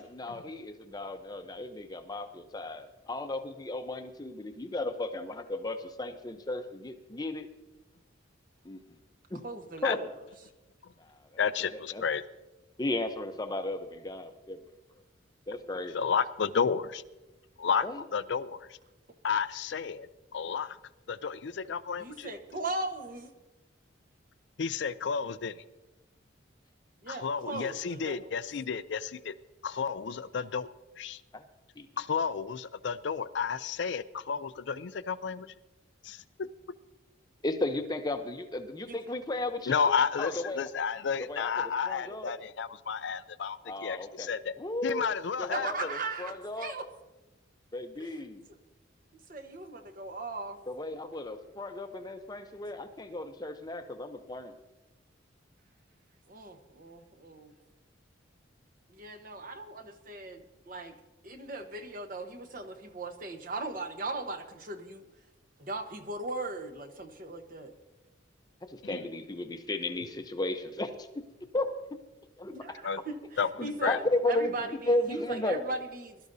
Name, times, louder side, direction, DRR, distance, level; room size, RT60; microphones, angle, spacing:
voice 1, 0.0-7.5 8.6-8.8 9.3-9.4 9.8-10.0 11.0-12.0 12.8-14.7 15.5-16.0 17.8-18.0 31.3-31.4 31.8-31.9 37.4-40.6 41.2-42.3 43.7-45.1 45.4-46.7 47.7-48.5 50.7-54.5 68.6-71.1 71.5-71.7 72.4-72.6 73.6-75.6, left 2 dB, 20° left, 7 dB, 0.7 m, -34 dB
voice 2, 9.4-10.1 22.0-23.3 27.0-28.3 38.9-39.0 45.5-46.8 48.0-48.1 49.3-50.6 56.3-57.5 58.9-60.9 61.2-65.0 65.6-67.7 72.5-74.0 74.3-74.8 75.1-76.2, right 2 dB, 45° right, 5 dB, 1.1 m, -38 dB
voice 3, 11.4-12.2 15.9-17.0 17.6-17.9 18.1-18.7 19.2-20.8 21.1-22.3 24.6-25.6 27.1-29.3 29.6-30.7 31.0-31.2 32.0-35.5 36.0-36.5 39.7-44.5 44.8-45.9 68.8-69.0 72.8-73.0 73.4-73.5 73.8-74.0, left 6 dB, 60° left, 13 dB, 0.4 m, -31 dB
22.0 x 12.5 x 2.7 m, 1.1 s
head